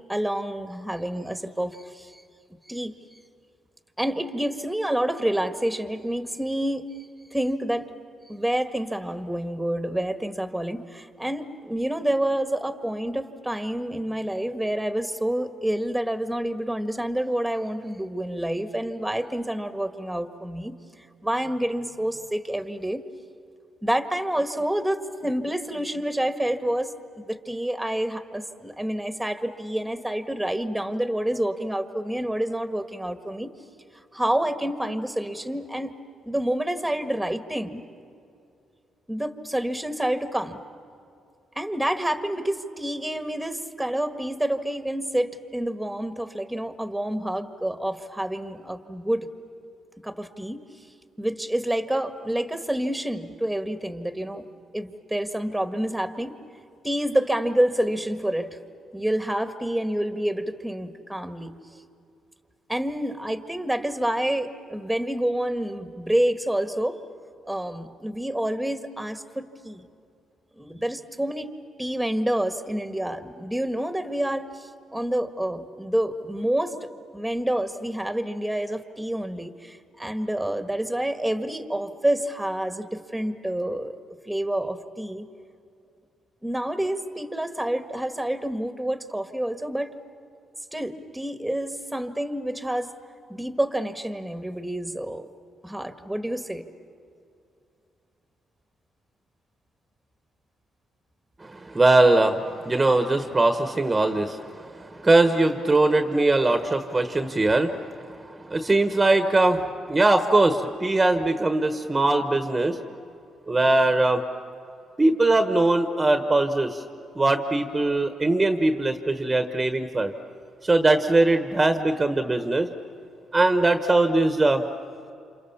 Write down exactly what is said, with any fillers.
along having a sip of tea, and it gives me a lot of relaxation. It makes me think that where things are not going good, where things are falling. And you know, there was a point of time in my life where I was so ill that I was not able to understand that what I want to do in life and why things are not working out for me, why I'm getting so sick every day. That time also, the simplest solution which I felt was the tea. I ha- i mean, I sat with tea and I started to write down that what is working out for me and what is not working out for me, how I can find the solution. And the moment I started writing, the solution started to come. And that happened because tea gave me this kind of a peace that okay, you can sit in the warmth of, like, you know, a warm hug uh, of having a good cup of tea, which is like a like a solution to everything. That, you know, if there's some problem is happening, tea is the chemical solution for it. You'll have tea and you'll be able to think calmly. And I think that is why when we go on breaks also, um, we always ask for tea. There's so many tea vendors in India. Do you know that we are on the uh, the most vendors we have in India is of tea only. And uh, that is why every office has a different uh, flavor of tea. Nowadays people are started, have started to move towards coffee also, but still tea is something which has deeper connection in everybody's uh, heart. What do you say? Well, uh, you know, just processing all this. Because you've thrown at me a lots of questions here. It seems like, uh, yeah, of course, tea has become this small business where uh, people have known our pulses, what people, Indian people especially, are craving for. So that's where it has become the business, and that's how this uh,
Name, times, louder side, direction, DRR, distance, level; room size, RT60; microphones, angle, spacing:
voice 1, 0.1-2.2 2.6-3.0 4.0-6.9 7.3-7.9 8.3-20.8 21.2-23.1 23.8-26.9 27.2-33.5 34.1-35.9 36.2-37.8 39.1-40.6 41.5-49.3 50.0-50.6 51.2-54.4 54.7-56.4 56.8-58.6 58.9-61.6 62.7-67.0 67.5-69.9 70.6-71.5 71.8-84.0 84.3-85.3 86.4-89.9 90.7-92.9 93.3-95.3 95.6-96.7, right 1 dB, 5° right, 8 dB, 1.6 m, -28 dB
voice 2, 101.4-112.8 113.5-114.2 115.0-116.8 117.1-120.1 120.6-122.7 123.3-124.6, right 2 dB, 20° right, 7 dB, 1.3 m, -21 dB
29.5 x 27.0 x 7.2 m, 2.6 s
cardioid pair, 90°, 0 cm